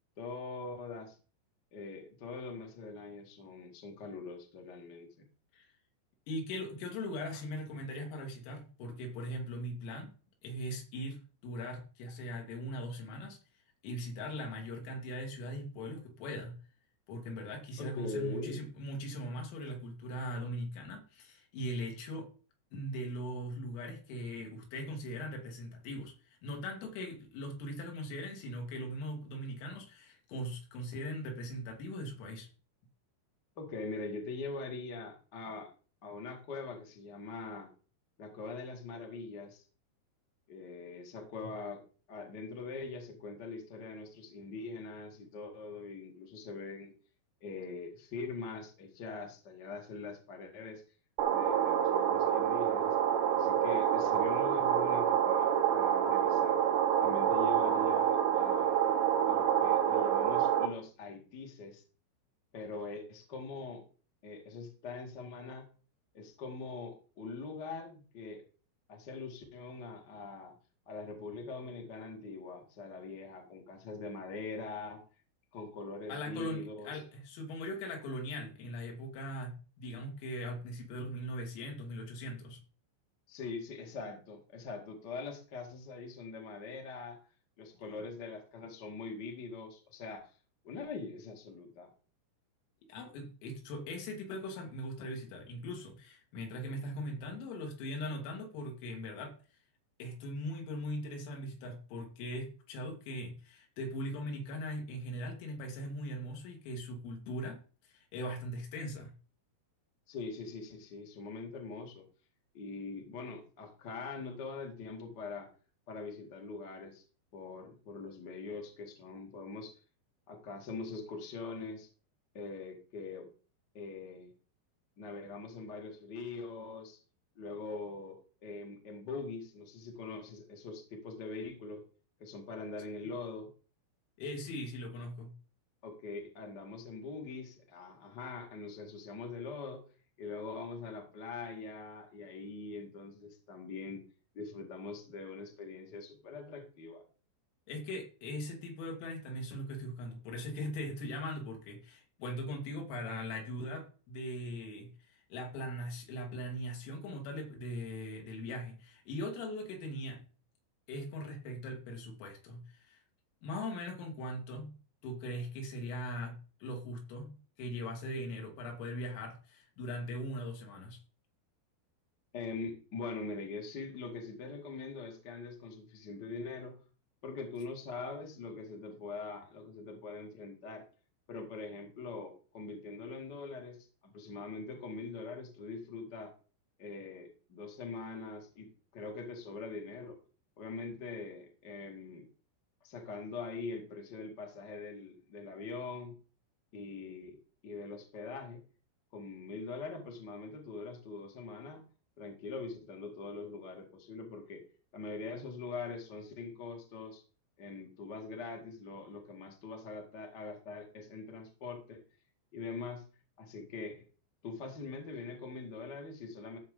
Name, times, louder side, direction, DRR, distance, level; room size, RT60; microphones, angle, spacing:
voice 1, 0.2-1.1 1.7-5.2 17.8-18.7 33.5-35.7 36.0-37.7 38.2-39.6 40.5-46.9 47.4-50.8 51.3-52.9 53.3-56.6 57.0-59.0 59.3-61.8 62.5-63.8 64.2-65.7 66.1-68.4 68.9-70.5 70.8-75.0 75.5-76.9 83.3-87.2 87.6-90.3 90.6-91.9 110.1-112.0 112.5-115.5 115.9-117.0 117.3-119.8 120.3-121.9 122.3-123.3 123.7-124.3 125.0-127.0 127.3-131.8 132.2-133.5 135.8-139.8 140.2-144.0 144.3-147.0 172.3-176.7 177.2-180.8 181.3-183.8 184.0-186.3 186.8-190.2 190.6-192.3 192.8-196.1 196.7-197.3 197.6-198.6 199.1-201.8 202.2-204.6 204.9-207.2 207.6-212.0 212.5-213.0 213.4-214.0 214.4-216.6, left 4 dB, 65° left, 1 dB, 1.0 m, -43 dB
voice 2, 6.3-10.1 10.4-13.4 13.8-16.6 17.1-22.3 22.7-32.5 76.1-82.6 92.9-99.3 100.0-107.6 107.9-109.1 134.2-135.3 147.7-160.2 160.9-163.0 163.4-164.8 165.0-171.0, equal, 80° left, 3 dB, 4.8 m, -40 dB
sound 1, 51.2-60.7, right 10 dB, 80° right, 3.9 m, -27 dB
14.5 x 6.8 x 3.8 m, 0.37 s
omnidirectional pair, 5.9 m